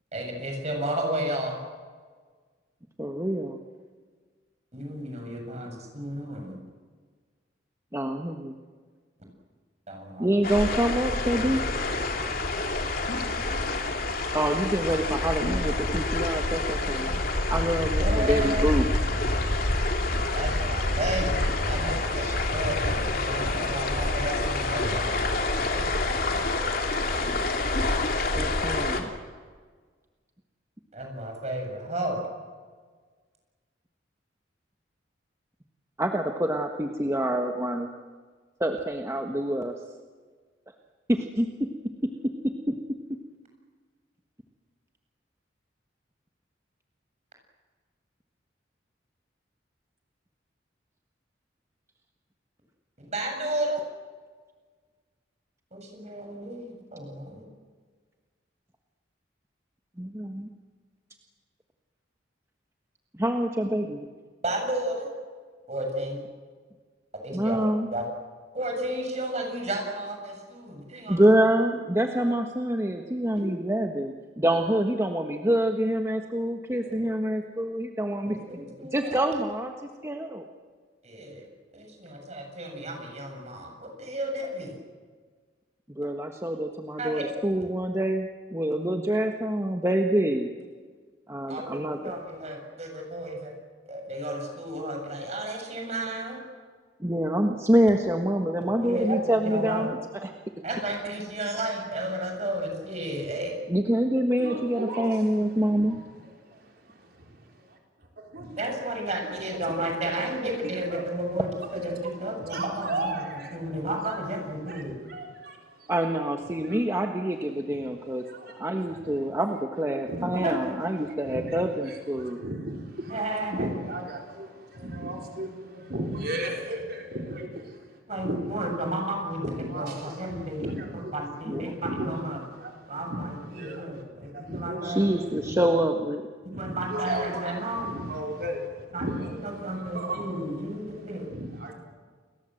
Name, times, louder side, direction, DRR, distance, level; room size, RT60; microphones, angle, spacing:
voice 1, 0.1-1.6 4.7-6.5 9.9-10.3 18.0-18.7 20.3-26.0 30.9-32.2 53.0-53.8 55.7-57.4 64.4-65.1 65.7-66.2 67.2-68.0 68.5-71.2 73.3-73.5 76.8-77.1 78.3-79.1 81.0-81.5 81.7-84.8 87.0-87.3 91.5-93.5 93.9-96.4 98.8-99.9 100.6-103.5 108.6-113.2 113.5-115.0 120.2-120.6 123.1-123.7 128.1-129.4 129.7-130.7 131.1-132.4 132.9-135.2 136.6-137.9 138.9-139.1 139.4-141.3, right 1 dB, 35° right, 3 dB, 7.5 m, -32 dB
voice 2, 3.0-3.6 7.9-8.5 10.2-11.6 14.3-17.1 17.5-18.9 22.1-22.4 28.3-29.1 36.0-37.9 38.6-39.7 41.1-41.5 42.7-42.8 60.0-60.5 63.1-64.1 67.3-67.9 71.1-80.4 85.9-90.5 91.3-92.0 97.0-100.3 103.7-106.0 115.9-118.2 118.6-122.4 131.5-131.7 134.8-136.2, right 1 dB, 15° right, 3 dB, 1.4 m, -26 dB
sound 1, 10.4-29.0, left 2 dB, 50° left, 3.2 m, -27 dB
voice 3, 104.4-105.4 105.8-106.0 106.4-107.8 108.2-108.8 109.2-109.3 110.4-110.5 110.9-111.0 112.0-112.1 112.4-113.8 114.1-114.2 114.7-115.9 116.6-116.8 117.8-118.6 118.9-119.3 120.1-120.5 121.1-123.2 123.5-128.5 128.8-128.9 129.4-131.1 131.7-135.1 135.4-135.6 136.5-140.6 141.0-141.7, right 1 dB, 55° right, 1 dB, 4.3 m, -36 dB
30.0 x 22.0 x 7.8 m, 1.5 s
head